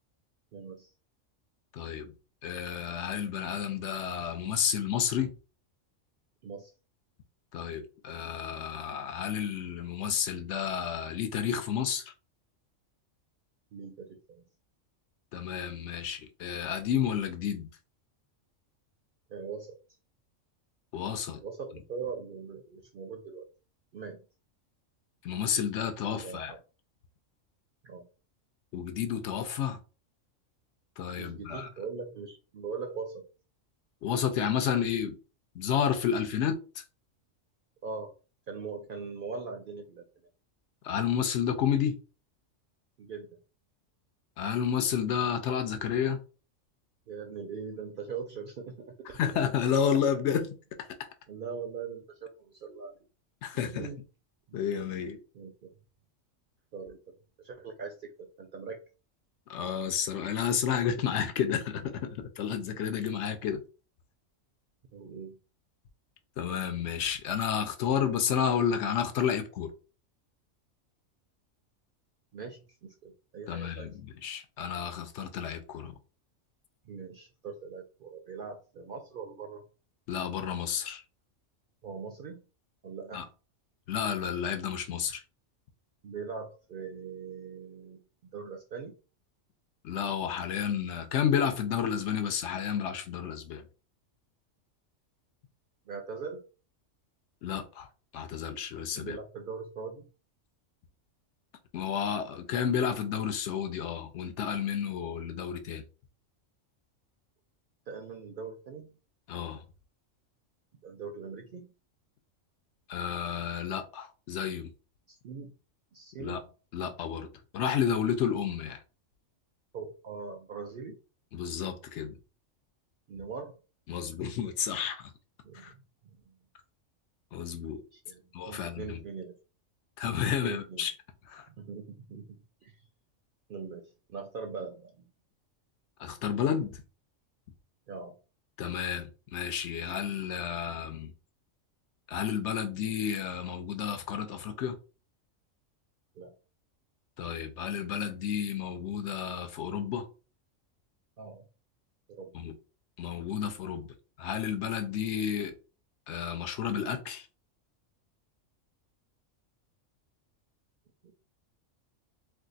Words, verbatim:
بس. طيب آه، هل البني آدم ده ممثل مصري؟ مصر. طيب آه، هل الممثل ده ليه تاريخ في مصر؟ مين تاريخ مصر؟ تمام ماشي. آه، قديم ولا جديد؟ آه، وسط. وسط. وسط هو م- مش موجود دلوقتي، مات. الممثل ده توفى توفى. يعني. اه. وجديد وتوفى. مش طيب جديد، آه، بقول لك مش بقول لك وسط. وسط يعني مثلا ايه؟ ظهر في الألفينات؟ اه، كان مو... كان مولع الدنيا في الألفينات. هل الممثل ده كوميدي؟ جدا. هل الممثل ده طلعت زكريا؟ يا ابني ايه ده، انت شاطر. لا والله بجد. لا والله ده انت شاطر ما شاء الله عليك. مية مية. طيب انت شكلك عايز تكتب فانت مركز. اه الصراحة لا الصراحة جت معايا كده. طلعت زكريا ده جه معايا كده. تمام ماشي، انا هختار، بس انا هقول لك انا هختار لعيب كورة. ماشي مش مشكلة، أي حاجة أنت تمام عايزها. ماشي، انا اخترت لعيب كورة أهو. ماشي، اخترت لاعب كورة بيلعب في مصر ولا بره؟ لا بره مصر. هو مصري ولا لأ؟ لا لا لا، اللعيب ده مش مصري. بيلعب في الدوري الأسباني؟ لا هو حاليا كان بيلعب في الدوري الاسباني، بس حاليا ما بيلعبش في الدوري الاسباني. بيعتزل؟ لا ما اعتزلش لسه بيلعب. بيلعب في الدوري السعودي؟ هو كان بيلعب في الدوري السعودي اه، وانتقل منه لدوري تاني. انتقل من الدوري الثاني؟ اه. الدوري الأمريكي؟ آه، لا زيه. الصيني؟ الصيني؟ لا لا برضه راح لدولته الام يعني. هو آه برازيلي؟ بالظبط كده. نيمار؟ مظبوط صح. مظبوط. هو اتنين فعلا. اتنين يا باشا. تمام اتنين يا اتنين. باشا. ماشي، أنا هختار بلد. اختار بلد. اه. تمام ماشي. هل آم، هل البلد دي آه، موجودة في قارة أفريقيا؟ لا. طيب هل البلد دي موجودة في أوروبا؟ اه. أوروبا. مو- موجودة في أوروبا. هل البلد دي آه، مشهورة بالأكل؟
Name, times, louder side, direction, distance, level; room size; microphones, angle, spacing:
voice 1, 0.5-0.9 6.4-6.7 13.7-14.4 19.3-19.8 21.4-23.5 23.9-24.2 26.2-26.6 27.8-28.0 31.2-33.2 37.8-38.1 38.5-40.0 43.0-43.4 47.1-49.1 51.3-53.1 53.5-54.0 54.5-54.6 55.3-55.7 56.7-57.2 57.4-58.8 62.8-63.1 64.9-65.4 72.3-73.9 76.8-79.6 81.8-82.4 82.8-83.2 86.0-88.9 95.9-96.4 98.9-100.1 107.9-108.9 110.8-111.7 115.1-115.6 115.9-116.4 119.7-120.9 123.1-123.6 125.4-126.4 127.9-129.3 130.4-130.9 131.5-132.4 132.6-132.9 133.5-135.1 137.9-138.1 146.2-146.3 151.2-151.4 152.1-152.3 161.0-161.1, right 5 dB, 65° right, 0.5 m, -41 dB
voice 2, 1.7-2.1 2.4-5.3 7.5-12.1 15.3-17.7 20.9-21.4 25.2-26.5 28.7-29.8 31.0-31.7 34.0-35.2 35.5-36.8 40.8-42.0 44.4-46.2 49.1-50.9 53.4-53.9 54.5-55.2 59.5-63.6 66.4-69.7 73.5-73.9 74.2-75.9 80.1-81.0 83.1-83.2 83.9-85.2 89.8-93.6 97.4-97.9 98.1-99.2 101.7-105.8 109.3-109.6 112.9-114.7 116.2-116.4 116.7-118.8 121.3-122.2 123.9-125.1 125.5-125.7 127.3-127.8 128.3-129.0 130.0-130.9 131.3-131.5 136.0-136.8 138.6-141.1 142.1-144.8 147.2-150.0 152.3-152.5 153.0-153.8 154.2-155.5 156.1-157.3, left 8 dB, 70° left, 0.8 m, -31 dB
2.6 x 2.3 x 3.8 m
omnidirectional pair, 1.3 m